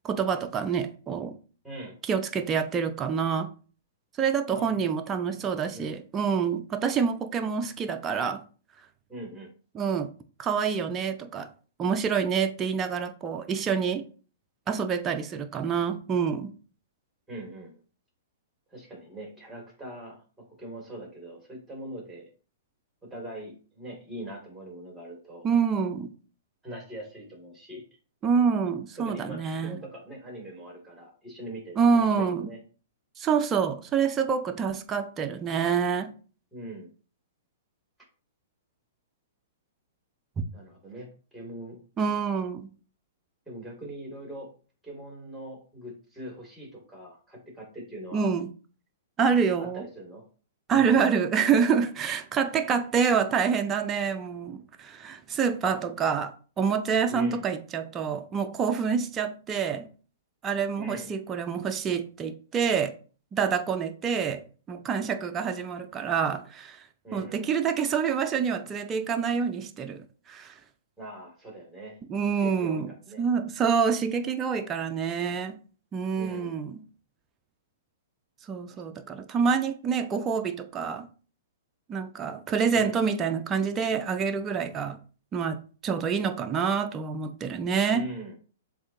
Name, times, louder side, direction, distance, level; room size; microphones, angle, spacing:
voice 1, 0.0-1.4 2.0-3.5 4.2-8.4 9.7-10.1 10.4-11.5 11.8-14.0 14.7-16.5 25.4-26.1 28.2-29.8 31.8-32.5 33.2-36.1 40.4-40.5 42.0-42.7 48.1-48.5 49.2-49.9 50.7-59.9 60.4-63.0 63.3-70.6 72.1-72.9 73.2-75.6 75.9-76.7 78.5-81.1 81.9-85.0 85.3-88.1, right 6 dB, 20° right, 0.4 m, -27 dB
voice 2, 1.6-2.0 4.5-4.9 5.2-6.0 9.1-9.5 17.3-17.8 18.7-22.3 23.0-25.5 26.6-27.8 29.0-32.6 36.5-36.9 40.5-41.1 41.3-41.8 43.5-44.5 44.8-48.3 49.6-50.2 50.7-51.1 57.1-57.5 60.8-61.1 67.0-67.5 71.0-72.0 72.3-73.2 76.1-76.5 78.7-78.8 82.7-83.0 87.9-88.4, right 1 dB, 5° right, 2.1 m, -42 dB
7.3 x 2.6 x 2.6 m
hypercardioid pair, 120°, 0 cm